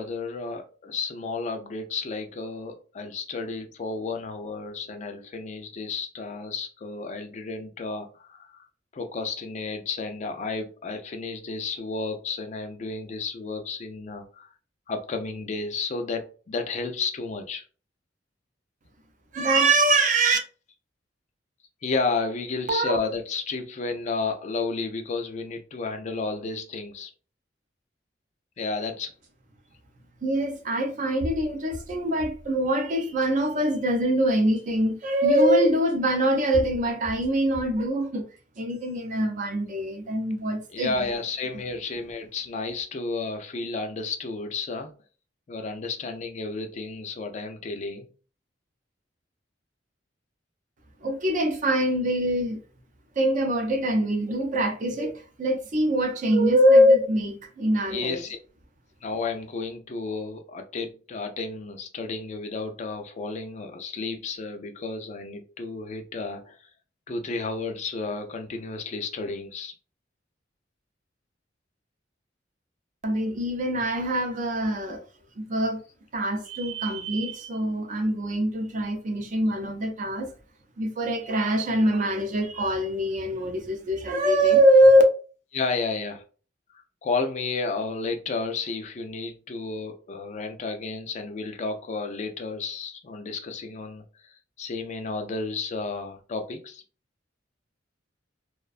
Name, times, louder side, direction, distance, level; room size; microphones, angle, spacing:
voice 1, 0.0-8.6 8.9-14.5 14.9-17.6 21.8-27.1 28.6-29.1 40.7-44.9 45.5-48.1 57.9-58.4 59.0-66.6 67.1-69.7 85.5-86.2 86.7-94.0 94.6-96.8, left 4 dB, 40° left, 0.4 m, -32 dB
voice 2, 19.3-20.4 22.7-23.0 30.2-38.2 38.6-41.1 51.0-52.6 53.2-58.2 73.0-75.0 75.4-75.8 76.1-80.3 80.8-85.0, right 1 dB, 45° right, 0.5 m, -23 dB
sound 1, 29.2-29.3 30.5-30.6 31.2-32.5 33.0-33.6 34.6-34.7 35.9-36.0 36.5-37.8 38.4-38.9, right 1 dB, 80° right, 0.7 m, -38 dB
2.4 x 2.2 x 2.4 m
head